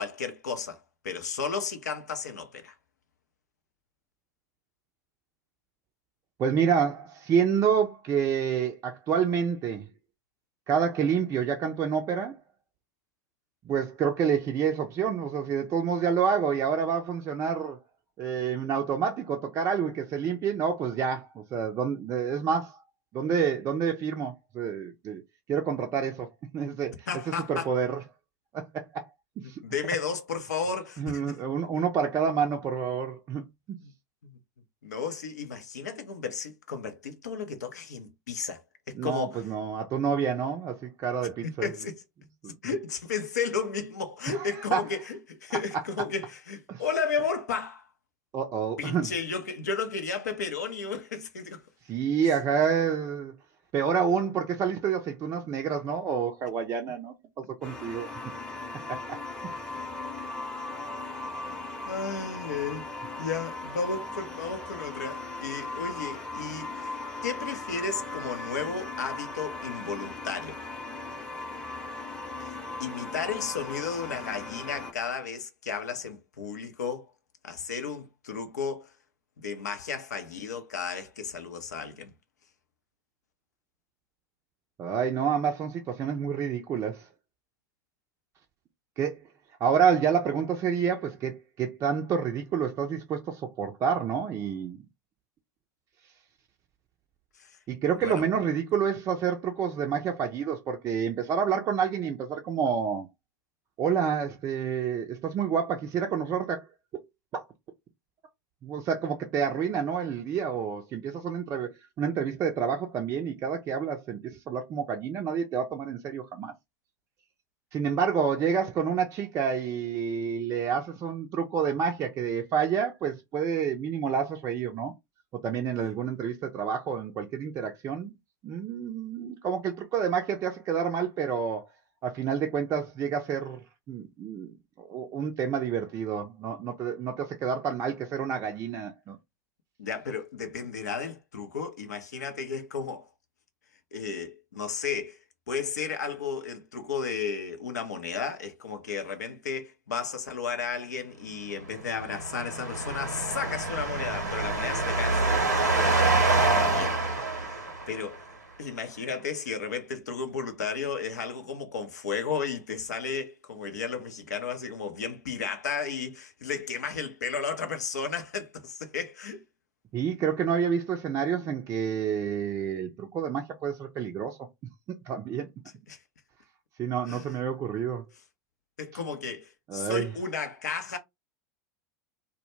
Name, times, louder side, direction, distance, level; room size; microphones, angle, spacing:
voice 1, 0.0-2.7 27.1-27.7 29.4-31.4 31.7-31.8 33.8-33.9 34.2-34.4 34.8-39.3 41.4-42.0 42.6-47.8 48.8-51.6 61.9-62.9 63.2-66.9 67.2-70.6 72.4-72.5 72.8-77.1 77.4-78.9 79.4-82.1 97.4-97.5 98.0-98.2 139.8-143.1 143.9-145.2 145.5-155.4 156.0-157.0 157.5-158.2 158.6-169.4 175.9-176.0 177.1-177.3 178.8-181.0, left 5 dB, 75° left, 0.5 m, -33 dB
voice 2, 6.4-9.9 10.7-12.4 13.6-17.8 18.2-22.8 23.1-25.2 25.5-26.3 26.5-28.0 28.5-29.1 29.4-29.6 31.0-33.8 38.9-41.7 42.4-42.6 44.3-44.8 45.5-45.6 46.7-46.8 48.3-49.1 51.9-53.3 53.7-58.1 58.9-59.0 84.8-87.1 89.0-89.2 89.6-94.8 97.7-103.1 103.8-106.6 107.3-107.4 108.6-116.5 117.7-124.9 125.4-128.1 128.4-131.7 132.0-134.5 134.9-139.2 169.9-174.4 175.1-175.5 176.8-178.1 179.7-180.1, right 7 dB, 30° right, 0.4 m, -28 dB
sound 1, 57.6-74.9, left 3 dB, 5° left, 0.8 m, -38 dB
sound 2, 151.8-158.2, right 3 dB, 85° right, 0.8 m, -26 dB
2.2 x 2.1 x 3.0 m
figure-of-eight pair, 85°, 9 cm